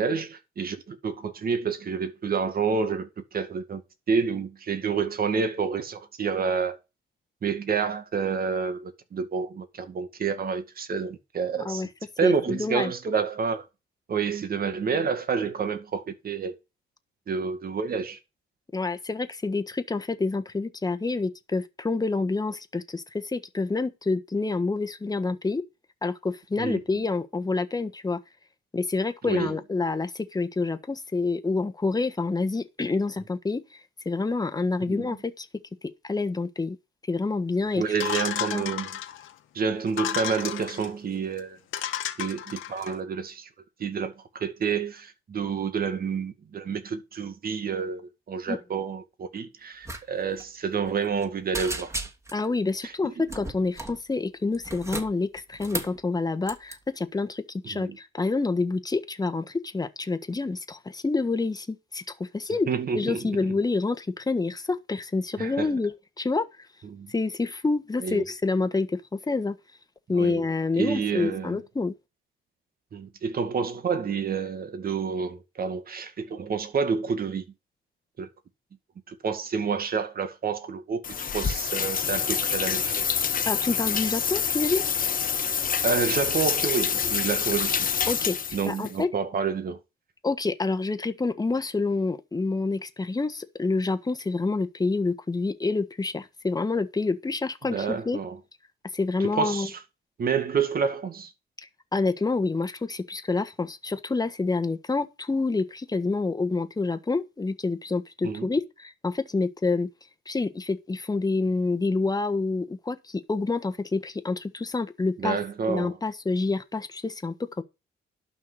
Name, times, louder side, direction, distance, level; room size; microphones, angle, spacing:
voice 1, 0.0-3.8 4.1-6.8 7.4-11.9 12.2-13.7 14.1-16.6 17.3-18.2 26.6-26.8 29.2-29.6 34.9-35.1 37.8-38.9 39.5-41.6 42.2-43.5 43.8-51.9 52.8-53.3 57.7-58.0 62.7-63.4 65.4-65.8 66.8-67.1 68.0-68.2 70.1-70.4 70.7-71.6 72.9-77.4 78.2-78.3 79.1-81.0 81.3-83.1 85.8-87.9 88.5-89.8 97.7-98.4 99.2-99.8 100.2-101.3 108.2-108.5 115.2-116.0, right 5 dB, 50° right, 2.2 m, -29 dB
voice 2, 11.6-11.9 12.2-12.9 18.7-25.6 26.0-28.2 28.7-33.6 34.0-35.5 36.0-36.8 37.1-37.8 38.5-38.6 48.5-48.6 52.3-62.7 62.9-66.4 67.1-69.6 70.1-71.9 83.4-84.9 88.1-89.1 90.2-98.2 98.9-99.7 101.9-109.9 110.3-115.4 115.7-117.6, left 3 dB, 20° left, 1.4 m, -27 dB
sound 1, 38.0-39.3 39.9-40.9 41.4-41.5 41.7-42.9, left 11 dB, 85° left, 1.8 m, -32 dB
sound 2, 49.8-50.0 50.3-50.4 50.9-51.2 51.5-52.4 53.3-54.0 54.5-56.0 56.4-56.7, right 2 dB, 15° right, 2.8 m, -35 dB
sound 3, 81.0-88.9, left 7 dB, 45° left, 1.2 m, -27 dB
12.0 x 5.9 x 6.4 m
cardioid pair, 90°, 20 cm